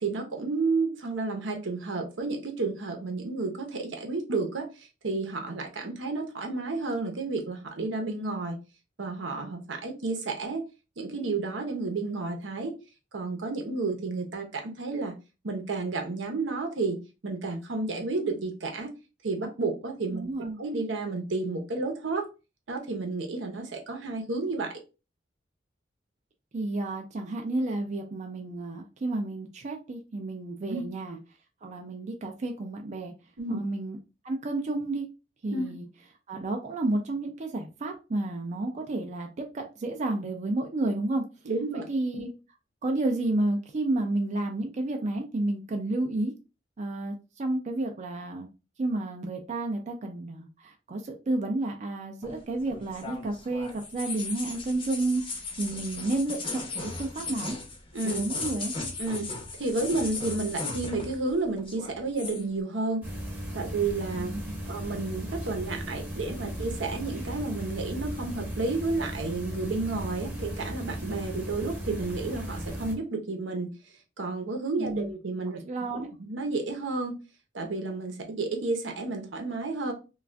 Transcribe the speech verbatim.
Thì nó cũng phân ra làm hai trường hợp, với những cái trường hợp mà những người có thể giải quyết được á, thì họ lại cảm thấy nó thoải mái hơn là cái việc là họ đi ra bên ngoài và họ phải chia sẻ những cái điều đó cho người bên ngoài thấy. Còn có những người thì người ta cảm thấy là mình càng gặm nhấm nó thì mình càng không giải quyết được gì cả, thì bắt buộc á thì mình Đúng rồi. phải đi ra mình tìm một cái lối thoát. Đó, thì mình nghĩ là nó sẽ có hai hướng như vậy. Thì, ờ, chẳng hạn như là việc mà mình, ờ, khi mà mình stress đi, thì mình về Ừm, nhà hoặc là mình đi cà phê cùng bạn bè, hoặc là ừm, mình ăn cơm chung đi, ừm, thì, à, đó cũng là một trong những cái giải pháp mà nó có thể là tiếp cận dễ dàng đối với mỗi người, đúng không? đúng Vậy rồi. thì có điều gì mà khi mà mình làm những cái việc này ấy, thì mình cần lưu ý, ờ, trong cái việc là khi mà người ta người ta cần, ờ, có sự tư vấn là, à, giữa cái việc là đi cà phê gặp gia đình hay ăn cơm chung thì mình nên lựa chọn cái phương pháp nào ấy, đối với Ừm. mỗi người ấy? Ừm, thì với mình thì mình lại thiên về cái hướng là mình chia sẻ với gia đình nhiều hơn. Tại vì là, ờ, mình rất là ngại để mà chia sẻ những cái mà mình nghĩ nó không hợp lý với lại người bên ngoài á, kể cả là bạn bè, vì đôi lúc thì mình nghĩ là họ sẽ không giúp được gì mình. Còn với hướng gia đình Ừm, thì mình họ lại sẽ lo đấy. nó dễ hơn, tại vì là mình sẽ dễ chia sẻ, mình thoải mái hơn.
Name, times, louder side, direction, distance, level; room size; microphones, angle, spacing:
voice 1, 0.0-8.6 9.0-10.6 11.0-12.7 13.1-15.1 15.4-17.0 17.2-18.9 19.2-20.3 20.6-22.3 22.7-24.7 30.7-30.8 33.4-33.6 35.5-35.6 41.4-41.9 57.9-58.2 59.0-59.3 59.6-63.0 63.5-64.3 64.7-73.7 74.2-77.2 77.5-79.9, right 3 dB, 85° right, 0.8 m, -31 dB
voice 2, 20.1-20.6 26.5-31.2 31.6-33.1 33.5-34.0 34.2-35.1 35.4-35.9 36.3-41.2 41.7-42.3 42.8-46.3 46.8-48.5 48.8-57.6 58.0-58.7 64.1-64.6 74.8-75.1 75.7-76.1, right 2 dB, 40° right, 0.4 m, -31 dB
sound 1, 52.2-61.3 61.6-62.4, left 3 dB, 30° left, 0.6 m, -37 dB
sound 2, 63.0-72.9, equal, 10° right, 0.7 m, -36 dB
2.5 x 2.3 x 3.3 m
head